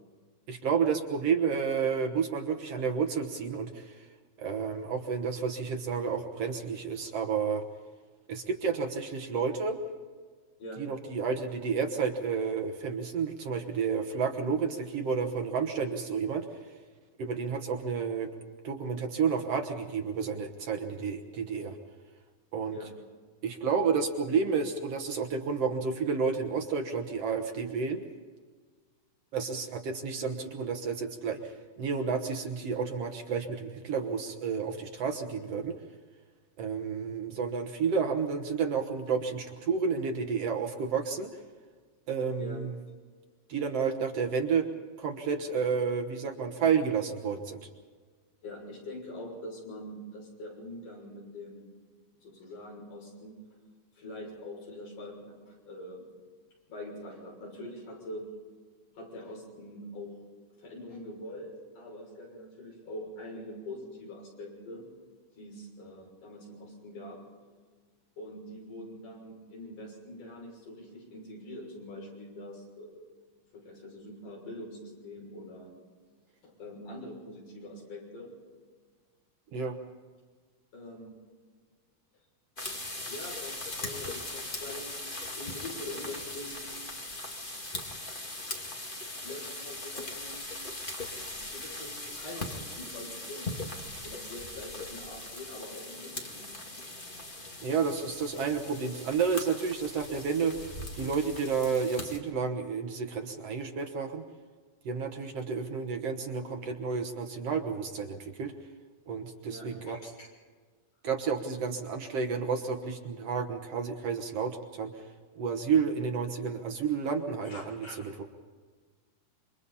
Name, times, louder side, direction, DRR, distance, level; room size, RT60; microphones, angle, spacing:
voice 1, 0.5-4.1 4.4-7.6 8.3-9.8 10.8-16.5 17.2-18.3 18.6-21.8 22.5-22.8 23.4-28.0 29.3-35.7 36.6-41.3 42.1-42.7 43.5-44.7 45.0-47.7 79.5-79.8 97.6-104.2 104.9-108.5 109.1-110.0 111.0-115.1 115.4-118.2, right 6 dB, 60° right, 4 dB, 2.1 m, -31 dB
voice 2, 48.4-51.6 52.2-53.4 54.0-56.1 56.7-58.3 58.9-60.2 60.6-64.8 65.4-67.2 68.2-73.1 73.5-75.7 76.4-78.3 80.7-81.1 83.1-86.6 89.2-90.5 91.3-93.6 93.9-96.4 109.5-110.3 117.4-118.0, left 1 dB, 85° left, -2 dB, 8.0 m, -44 dB
sound 1, 82.6-102.2, left 2 dB, 20° left, 1.7 m, -40 dB
28.0 x 25.0 x 4.2 m, 1.5 s
omnidirectional pair, 3.7 m